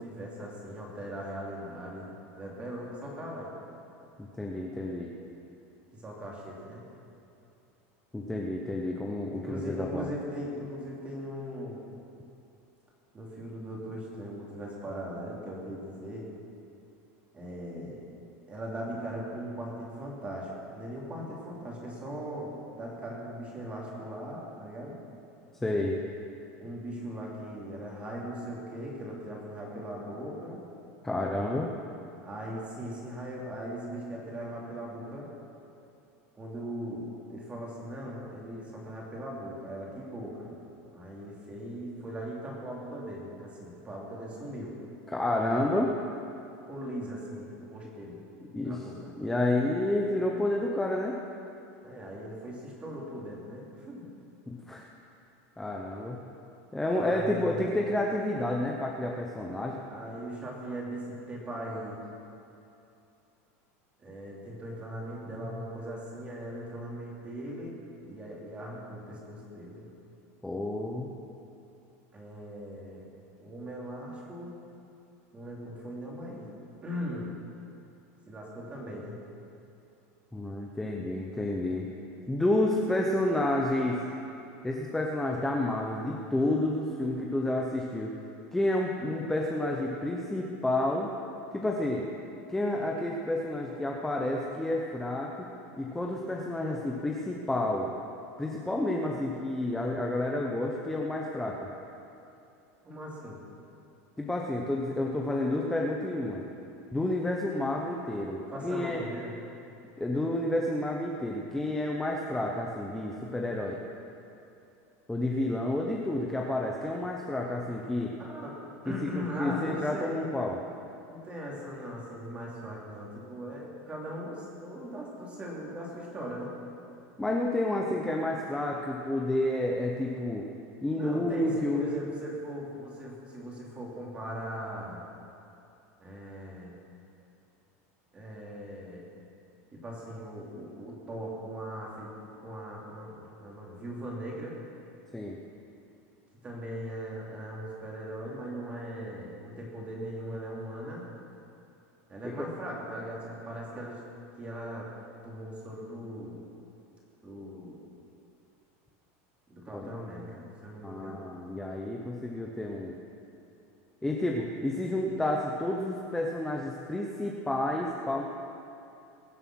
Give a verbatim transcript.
Se tivesse assim, altera a realidade. Revela que só tá. Entendi, entendi. Que só cacheta, né? Entendi, entendi. Como o que você tá falando. Inclusive tem no, no filme do Doutor Estranho, o Universo Paralelo, que eu queria dizer, é, ela dá de cara com um Quarteto Fantástico. Não é nem um Quarteto Fantástico, é só dar de cara com um bicho elástico lá, tá ligado? Sei. Um bicho lá que era raio não sei o que, que ela tirava o raio pela boca. Caramba. Aí sim, esse raio, aí esse bicho que tirava o raio pela boca, quando ele falou assim, não, ele só tirava pela boca, ela que boca. Aí ele fez, foi lá e tampou a boca dele, assim, para poder sumiu. Caramba! O liso assim, o rosto dele. Isso. E aí tirou o poder do cara, né? É, aí ele foi e se estourou por dentro, né? Caramba. É, um, é tipo, tem que ter criatividade, né, pra criar personagem. Aí o Xavier desse tempo aí é, tentou entrar na mente dela, alguma coisa assim, aí ela entrou na mente dele e aí arrancou o pescoço dele. Oh. É, um elástico, não lembro como foi não, mas se lascou também, né? Não, entendi, entendi. Dos personagens, esses personagens da Marvel, de todos os filmes que tu já assistiu, quem é um, um personagem principal, tipo assim, quem é aquele personagem que aparece que é fraco, e qual dos personagens assim, principal, principal mesmo assim, que a, a galera gosta, que é o mais fraco? Como assim? Tipo assim, eu tô, eu tô fazendo duas perguntas em uma, do universo Marvel inteiro, quem é, do universo Marvel inteiro, quem é o mais fraco assim, de super-herói? Ou de vilão, ou de tudo que aparece. Quem é o mais fraco, assim, que, que se, que se trata como qual? Não tem essa não, assim, de mais fraco não. Tipo, é cada um do, da, do seu, da sua história, né? Mas não tem um assim que é mais fraco, que o poder é, é tipo inútil. Se você for, você, se você for comparar é, é, tipo assim, o, o, o Thor com a, com a, com a, a Viúva Negra. Sim. Que também é, é um super-herói, mas não, é, não tem poder nenhum, ela é humana. Ela é mais fraca, tá ligado? Parece que ela, que ela tomou o soro do. do. do Capitão América. Ah, e aí conseguiu ter um. E tipo, e se juntasse todos os personagens principais pra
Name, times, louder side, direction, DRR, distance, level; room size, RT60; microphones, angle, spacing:
voice 1, 0.0-3.5 5.9-6.8 9.3-11.8 13.1-16.3 17.3-18.0 18.5-24.9 26.6-30.6 32.2-35.3 36.3-40.6 40.9-44.7 46.7-48.2 48.6-49.1 51.8-54.0 57.0-57.7 59.9-62.0 64.0-67.8 68.0-69.9 72.1-73.1 73.4-74.5 75.3-76.5 76.8-77.3 78.3-79.2 102.8-103.4 108.5-109.3 118.2-118.6 118.8-120.3 121.1-126.5 130.9-135.0 136.0-136.7 138.1-139.0 139.7-142.1 142.4-144.6 146.4-151.1 152.1-154.0 154.4-154.9 155.2-156.4 157.2-157.8 159.5-161.3, equal, 15° right, -3 dB, 2.9 m, -39 dB
voice 2, 4.2-5.1 8.1-10.1 25.6-26.0 31.0-31.7 45.1-45.9 48.5-48.8 49.2-51.2 54.5-54.8 55.6-56.2 56.7-59.8 70.4-71.1 80.3-81.9 82.3-84.0 84.6-88.1 88.5-91.1 91.5-92.0 92.5-95.5 95.8-97.9 98.4-101.7 104.2-106.5 106.9-109.0 110.0-113.8 115.1-118.1 118.9-120.6 127.2-130.5 130.8-131.8 145.1-145.4 152.2-152.5 159.7-159.9 160.8-162.9 164.0-168.2, left 1 dB, 5° left, -1 dB, 0.8 m, -30 dB
22.0 x 7.7 x 6.2 m, 2.7 s
supercardioid pair, 160°, 8 cm